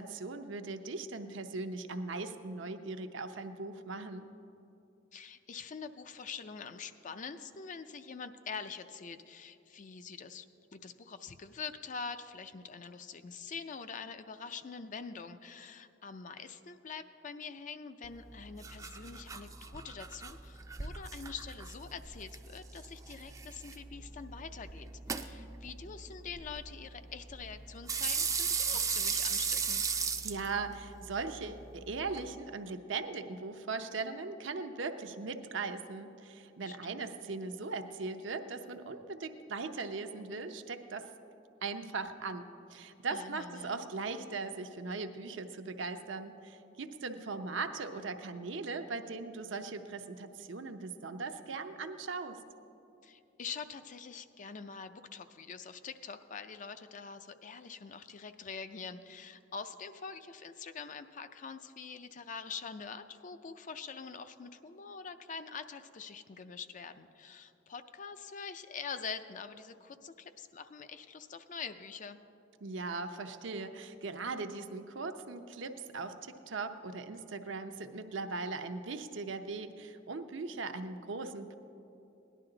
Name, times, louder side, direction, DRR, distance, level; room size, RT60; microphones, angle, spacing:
voice 1, 0.0-4.3 30.2-41.1 41.6-42.4 42.7-52.4 72.6-81.6, right 4 dB, 70° right, 7 dB, 0.7 m, -39 dB
voice 2, 5.1-10.5 10.7-29.9 36.6-37.1 43.1-43.9 53.0-72.2, left 5 dB, 40° left, 10 dB, 0.5 m, -45 dB
sound 1, 18.0-32.3, right 6 dB, 15° right, 0.4 m, -38 dB
17.5 x 11.0 x 3.9 m, 2.8 s
head